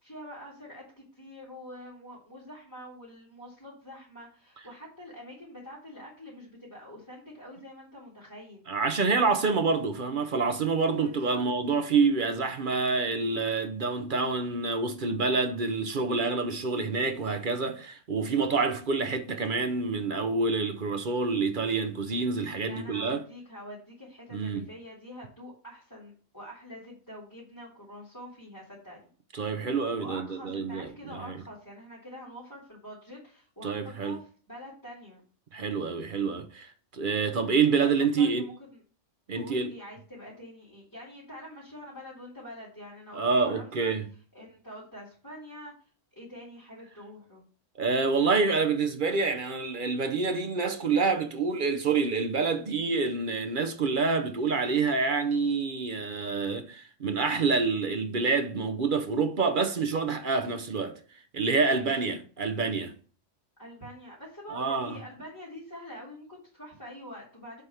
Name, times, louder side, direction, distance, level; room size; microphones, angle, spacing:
voice 1, 0.0-8.6 9.1-9.6 10.9-11.5 22.6-29.1 29.9-35.2 37.8-38.8 39.3-43.9 44.3-45.7 46.2-47.4 61.7-62.2 63.6-67.6, equal, 15° left, 2.7 m, -45 dB
voice 2, 8.7-23.2 24.3-24.7 29.3-30.9 31.3-31.4 33.6-34.2 35.5-38.5 39.3-39.7 43.1-44.1 47.8-61.0 61.3-62.9 64.5-65.0, right 4 dB, 45° right, 0.8 m, -27 dB
7.8 x 3.5 x 5.7 m
omnidirectional pair, 1.3 m